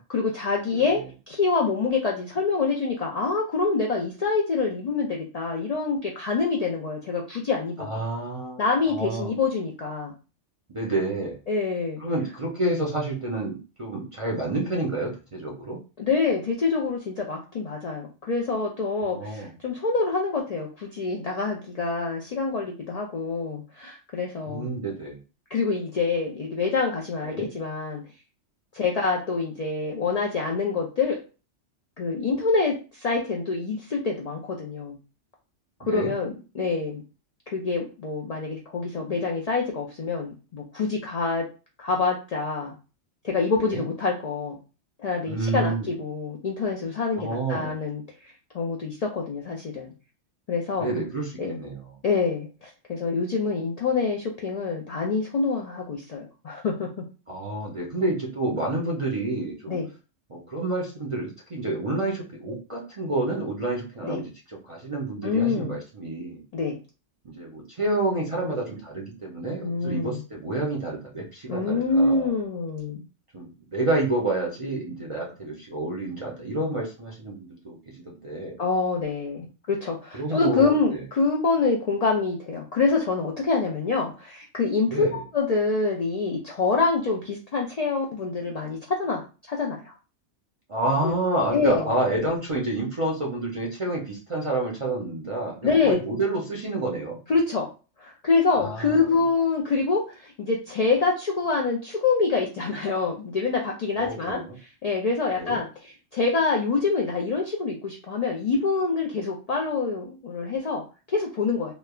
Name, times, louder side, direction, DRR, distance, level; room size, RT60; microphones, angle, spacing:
voice 1, 0.1-7.9 8.6-10.1 11.5-12.0 16.0-24.7 25.5-28.0 28.7-31.2 32.0-35.0 35.9-37.0 37.5-41.5 41.8-42.7 43.2-44.6 45.0-49.9 50.5-50.9 51.4-51.6 52.0-56.9 59.7-59.9 64.0-64.2 65.2-65.8 66.5-66.8 69.6-70.2 71.5-73.0 78.6-85.1 85.3-89.2 89.5-90.0 91.0-91.2 91.5-91.9 95.6-96.0 97.3-97.7 98.0-111.7, left 4 dB, 85° left, -1 dB, 0.3 m, -26 dB
voice 2, 7.8-9.3 10.7-11.4 12.0-15.8 19.0-19.5 24.5-25.2 27.2-27.5 35.8-36.1 43.6-43.8 45.3-45.9 47.1-47.7 50.7-51.9 57.3-59.8 60.3-66.4 67.2-72.3 73.3-77.8 78.1-78.6 80.1-81.0 84.8-85.2 90.7-97.2 98.5-99.2 104.0-104.6 105.3-105.6, right 2 dB, 40° right, -1 dB, 0.5 m, -29 dB
3.0 x 2.1 x 2.3 m, 0.33 s
omnidirectional pair, 1.2 m